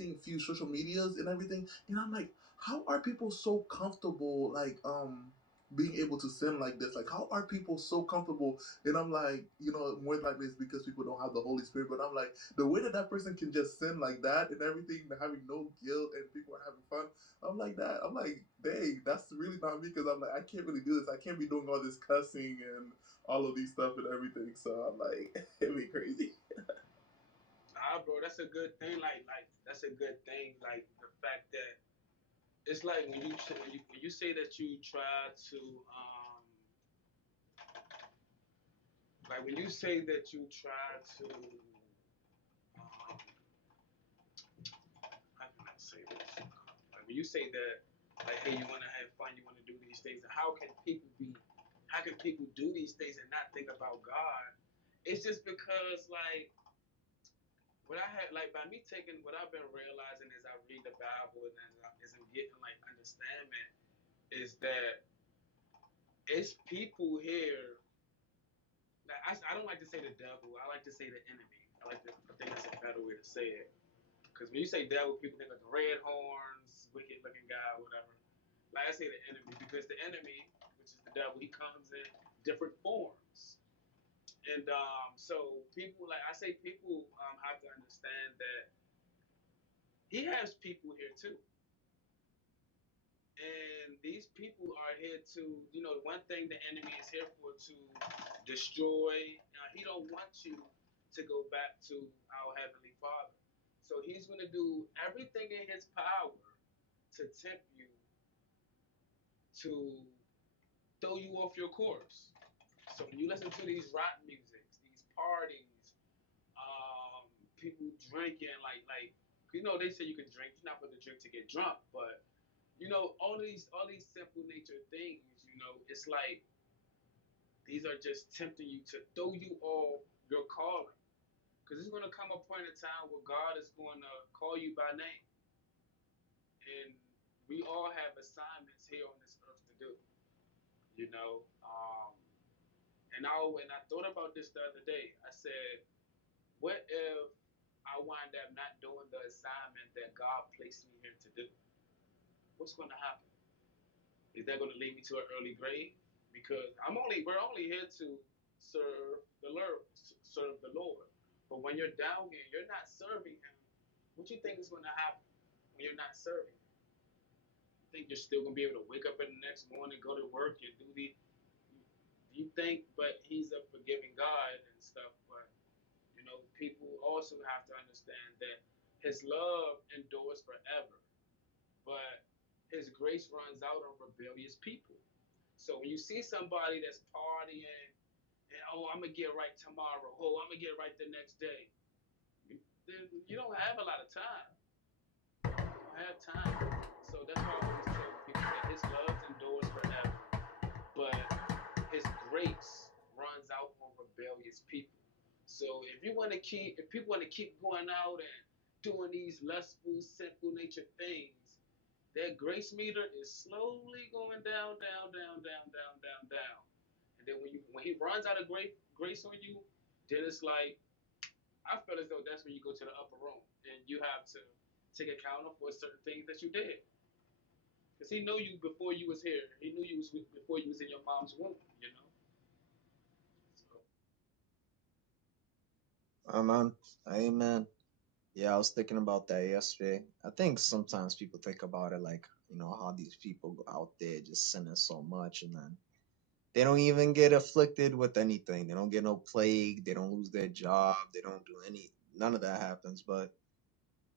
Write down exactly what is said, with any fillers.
a few social medias and everything, and I'm like, how are people so comfortable, like, um, being able to sin like this? Like, how are people so comfortable? And I'm like, you know, more than likely it's because people don't have the Holy Spirit, but I'm like, the way that that person can just sin like that and everything, having no guilt and people are having fun, I'm like that. I'm like, dang, that's really not me, because I'm like, I can't really do this. I can't be doing all this cussing and all of these stuff and everything. So I'm like, it'd be crazy. Nah, bro, that's a good thing. Like, like that's a good thing. Like the fact that it's like when you when you, when you say that you try to um like when you say that you try to um how can I say this? Like when you say that, like, hey, you want to have fun, you want to do these things, and how can people be? How can people do these things and not think about God? It's just because, like, what I had, like, by me taking, what I've been realizing as I read the Bible and as, I, as I'm getting, like, understanding, is that it's people here, like, I, I don't like to say the devil, I like to say the enemy. I like to, I think that's a better way to say it. Because when you say devil, people think of the red horns, wicked looking guy, whatever. Like I say the enemy, because the enemy, which is the devil, he comes in different forms. And um, so people, like I say, people um, have to understand that he has people here too. And these people are here to, you know, the one thing the enemy is here for, to destroy. Now, he don't want you to go back to our Heavenly Father. So he's going to do everything in his power to tempt you, to throw you off your course. So when you listen to these rock musics, these parties, um, people drinking, like, like you know, they say you can drink. You're not supposed to drink to get drunk, but you know, all these, all these simple nature things. You know, it's like these are just tempting you to throw you off your calling, because there's going to come a point in time where God is going to call you by name, and we all have assignments here on this earth to do. You know. Um, And I, when I thought about this the other day, I said, what if I wind up not doing the assignment that God placed me here to do? What's going to happen? Is that going to lead me to an early grave? Because I'm only, we're only here to serve the Lord, serve the Lord. But when you're down here, you're not serving him. What do you think is going to happen when you're not serving him? You think you're still going to be able to wake up in the next morning, go to work, and do the... You think, but he's a forgiving God and stuff. But, you know, people also have to understand that his love endures forever, but his grace runs out on rebellious people. So when you see somebody that's partying and, oh, I'm going to get right tomorrow, oh, I'm going to get right the next day, you, you don't have a lot of time. You don't have time. So that's why I always tell people that his love endures forever, but his grace runs out on rebellious people. So if you want to keep, if people want to keep going out and doing these lustful, sinful nature things, that grace meter is slowly going down, down, down, down, down, down, down. And then when you, when he runs out of grace, grace on you, then it's like, I feel as though that's when you go to the upper room and you have to take account for certain things that you did. Because he knew you before you was here. He knew you was before you was in your mom's womb, you know? So. Amen. Amen. Yeah, I was thinking about that yesterday. I think sometimes people think about it like, you know, how these people go out there just sinning so much, and then they don't even get afflicted with anything. They don't get no plague. They don't lose their job. They don't do any, none of that happens. But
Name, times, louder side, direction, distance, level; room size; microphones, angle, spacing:
voice 1, 0.0-5.3 5.7-26.8, left 1 dB, 10° left, 1.7 m, -38 dB
voice 2, 27.7-31.7 32.7-36.4 37.9-38.1 39.2-41.8 42.7-43.2 44.6-44.8 45.4-46.7 46.9-47.8 48.2-51.4 51.9-54.5 55.0-56.4 57.9-63.7 64.3-65.0 66.3-67.8 69.1-71.5 71.8-73.7 74.3-78.1 78.7-80.4 80.9-83.5 84.4-88.6 90.1-91.4 93.4-100.7 101.1-102.7 103.0-103.3 103.8-106.5 107.1-107.9 109.5-110.1 111.0-112.3 112.8-114.6 115.2-115.7 116.6-117.2 117.6-119.1 119.5-122.2 122.8-126.4 127.7-130.0 130.3-130.8 131.7-135.2 136.6-137.0 137.5-139.1 139.4-139.5 139.8-139.9 140.9-142.1 143.1-145.8 146.6-147.3 147.8-151.5 152.6-153.1 154.3-155.9 156.4-158.2 158.6-161.1 161.5-163.5 164.2-165.1 165.7-166.5 167.9-171.1 171.7-171.8 172.3-175.5 176.2-178.6 179.0-180.8 181.9-182.2 182.7-185.0 185.6-187.9 188.5-191.7 192.5-192.6 192.9-194.5 195.9-196.6 197.0-198.1 198.5-200.3 201.0-201.3 201.9-202.9 203.1-204.8 205.5-208.4 208.8-211.3 212.1-216.6 217.2-218.7 219.0-219.6 220.1-220.7 221.6-224.5 224.9-226.8 228.0-230.2 230.5-232.1 233.7-233.8, left 4 dB, 30° left, 0.8 m, -42 dB
sound 1, 195.4-196.0 196.3-202.8, left 6 dB, 60° left, 1.0 m, -40 dB
voice 3, 236.3-236.7 237.1-237.7 238.4-242.2 242.5-245.8 246.5-251.9 252.1-253.3, right 13 dB, 80° right, 0.6 m, -33 dB
3.0 x 2.7 x 2.9 m
supercardioid pair, 90°, 42 cm